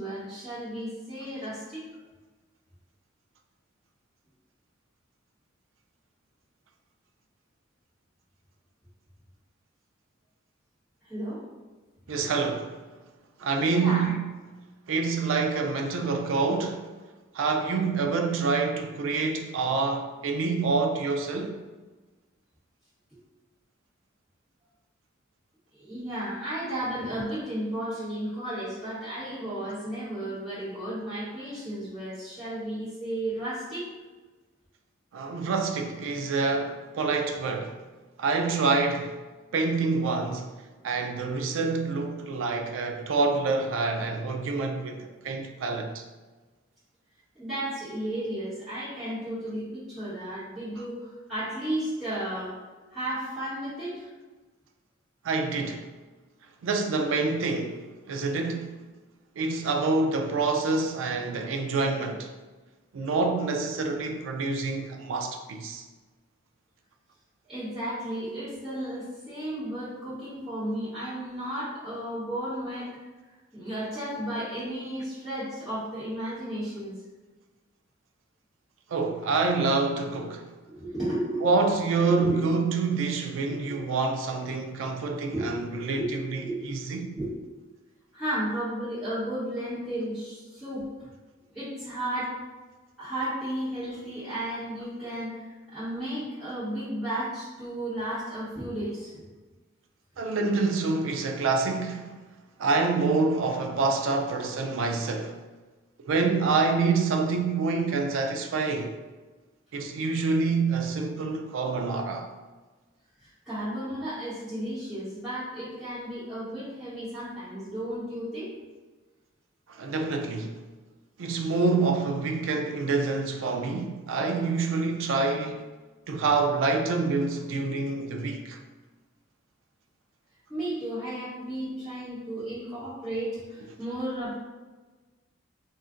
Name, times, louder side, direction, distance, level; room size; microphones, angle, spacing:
voice 1, 0.0-1.8 11.0-11.4 13.7-14.1 15.6-15.7 25.7-33.9 47.3-52.6 52.9-54.1 67.5-72.9 73.5-77.0 80.7-81.7 82.1-82.4 83.6-83.8 85.3-85.6 85.9-86.1 86.4-86.6 87.2-87.3 88.1-91.1 91.5-92.3 93.0-99.2 113.2-118.5 130.5-134.4, right 1 dB, ahead, 1.2 m, -33 dB
voice 2, 12.1-12.8 13.4-14.2 14.9-16.9 17.3-21.6 35.1-37.7 38.2-39.2 39.5-40.6 40.8-46.0 55.2-55.9 56.6-57.8 58.1-58.8 59.4-62.3 62.9-65.8 78.9-80.5 81.4-87.1 100.2-102.2 102.6-105.4 106.0-109.0 109.7-112.3 119.7-120.6 121.2-125.7 126.1-128.6, right 4 dB, 90° right, 0.4 m, -27 dB
2.5 x 2.3 x 3.7 m
head